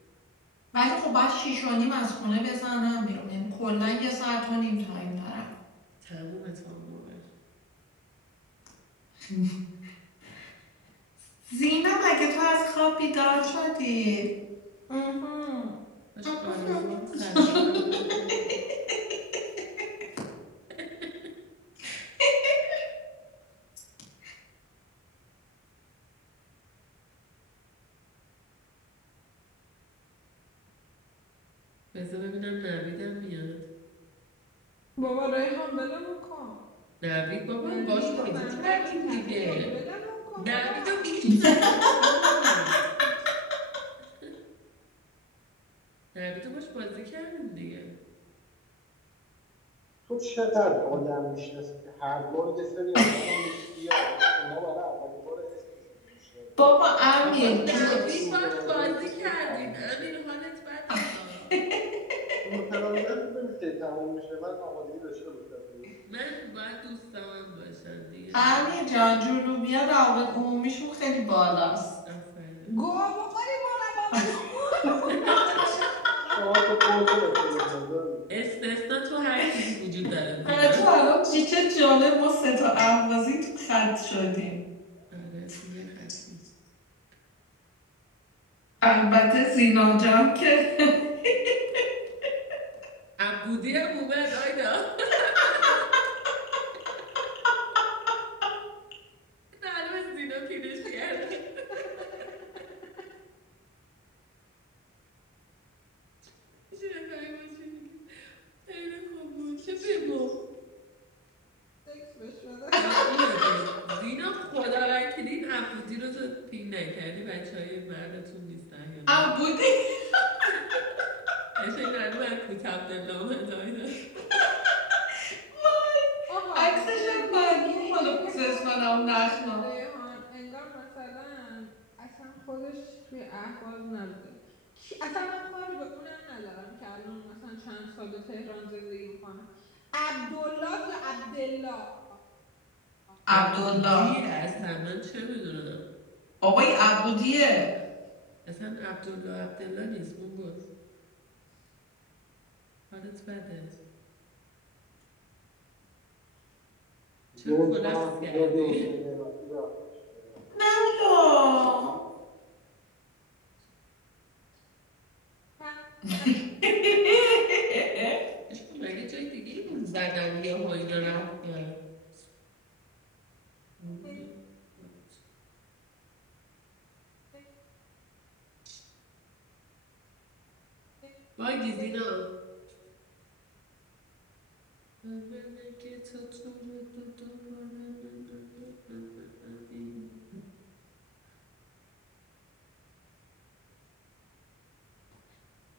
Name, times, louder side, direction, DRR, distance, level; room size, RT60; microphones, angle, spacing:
voice 1, 0.7-5.5 9.2-9.5 9.8-9.9 10.2-10.5 11.5-14.3 16.2-17.7 17.9-19.0 19.3-19.4 19.8-19.9 21.8-22.9 24.2-24.3 41.2-43.6 52.9-53.6 53.9-54.3 56.6-58.0 60.9-61.2 61.5-61.8 62.1-62.4 68.3-71.8 74.1-74.2 75.3-75.7 79.4-79.7 80.4-84.6 85.5-85.6 86.1-86.2 88.8-91.0 91.2-91.9 92.2-92.3 95.1-95.7 96.2-96.6 97.1-98.2 98.4-98.5 112.7-113.5 119.1-120.5 121.5-121.6 123.9-124.0 124.3-129.7 143.3-144.1 146.4-147.7 160.5-162.0 166.0-168.2, left 1 dB, 75° left, -4 dB, 5.4 m, -24 dB
voice 2, 6.0-7.2 16.2-18.6 21.8-22.1 31.9-33.6 37.0-39.7 40.4-42.7 44.2-44.3 46.1-47.9 57.2-61.5 66.1-68.7 72.1-72.8 75.1-75.6 78.3-80.8 85.1-86.4 93.2-95.8 99.6-102.1 106.7-108.4 108.7-110.3 112.8-119.3 120.4-120.6 121.6-124.4 143.3-145.8 148.5-150.6 152.9-153.7 157.4-158.0 158.2-158.9 168.5-171.7 173.8-174.3 174.8-174.9 178.7-178.8 181.4-182.2 185.0-190.4, right 1 dB, 50° right, -1 dB, 3.7 m, -34 dB
voice 3, 14.9-15.8 35.0-36.5 37.6-41.0 72.7-76.3 111.9-112.7 126.3-131.7 132.0-134.3 134.8-139.7 139.9-142.2 165.6-165.7 166.2-166.3 171.0-171.1 174.0-174.2 181.8-181.9, equal, 20° left, -2 dB, 2.0 m, -35 dB
voice 4, 50.1-54.1 54.4-55.6 56.3-56.5 57.4-58.9 59.2-59.9 62.4-65.9 76.4-78.3 157.4-159.7, left 1 dB, ahead, -3 dB, 3.5 m, -31 dB
26.5 x 13.5 x 3.7 m, 1.3 s
head